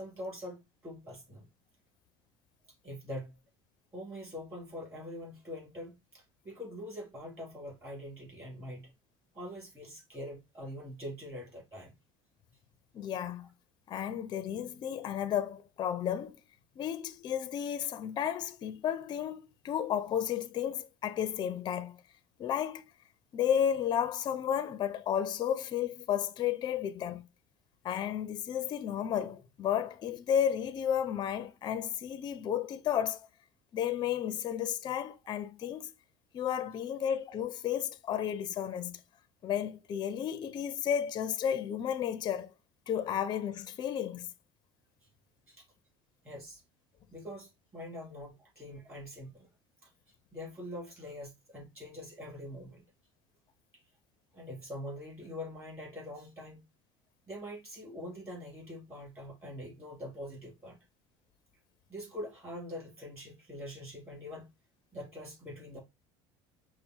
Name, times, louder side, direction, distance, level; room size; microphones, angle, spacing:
voice 1, 0.0-1.5 2.8-3.4 3.9-8.9 9.3-11.9 45.5-45.6 46.2-46.6 47.1-49.5 49.8-49.9 50.3-52.8 53.7-53.8 54.3-56.7 57.3-60.8 61.9-64.5 64.9-65.8, left 1 dB, 20° right, 2.8 m, -44 dB
voice 2, 12.9-13.5 13.9-16.4 16.8-22.0 22.4-22.8 23.3-27.2 27.8-33.2 33.7-35.9 36.3-39.0 39.4-42.5 42.9-44.3, left 9 dB, 35° left, 0.5 m, -32 dB
5.3 x 2.1 x 4.4 m
cardioid pair, 130°, 13 cm